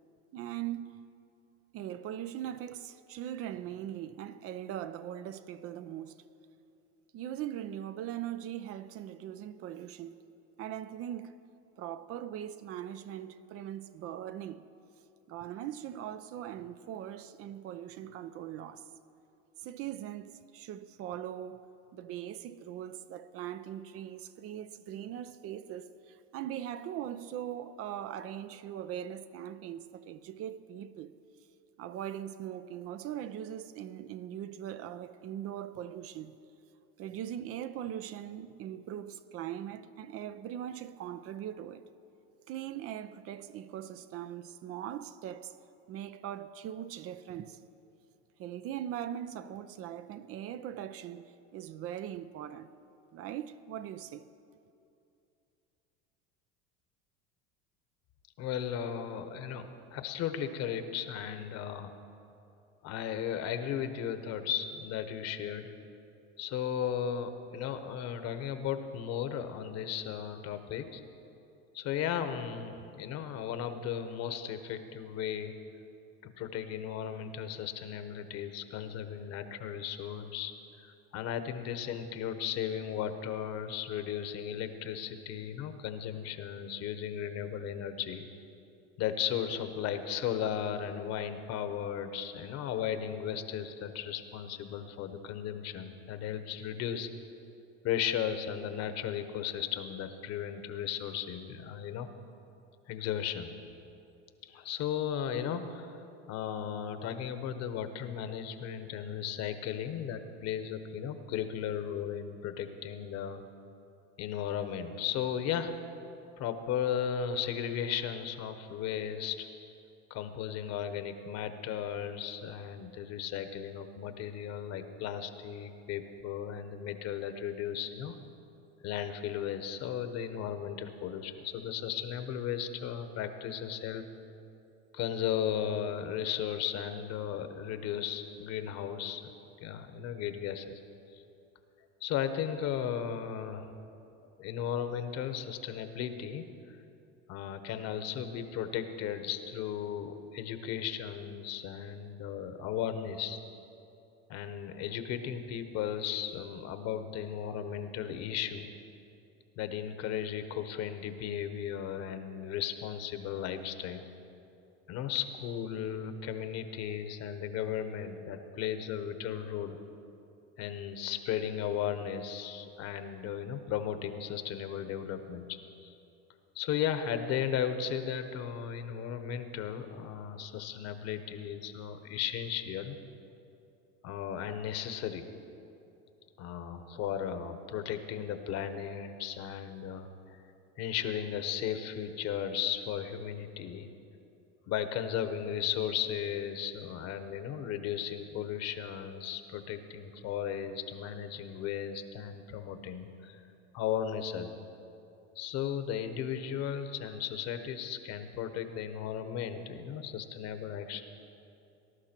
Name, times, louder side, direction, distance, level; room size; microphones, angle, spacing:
voice 1, 0.3-0.9 1.7-6.2 7.1-10.2 10.6-11.4 11.8-14.6 15.3-18.9 19.6-21.6 21.9-31.1 31.8-36.3 37.0-41.9 42.5-45.6 45.9-47.6 48.4-52.7 53.1-54.3, right 11 dB, 45° right, 0.6 m, -40 dB
voice 2, 58.4-61.9 62.8-65.7 66.4-71.0 71.7-75.6 76.2-80.5 80.8-88.3 89.0-97.1 97.8-102.1 102.9-103.6 104.4-113.4 114.2-115.8 116.4-119.7 120.1-128.2 128.8-134.0 134.9-139.3 139.6-140.8 141.1-141.2 142.0-143.7 144.4-146.8 147.3-153.4 154.3-158.7 159.6-164.1 164.9-169.8 170.6-175.9 176.5-183.0 184.0-185.2 186.4-190.4 190.8-193.9 194.7-203.4 203.7-204.7 205.4-211.0, left 9 dB, 50° left, 1.1 m, -35 dB
19.5 x 11.5 x 4.5 m
supercardioid pair, 115°, 32 cm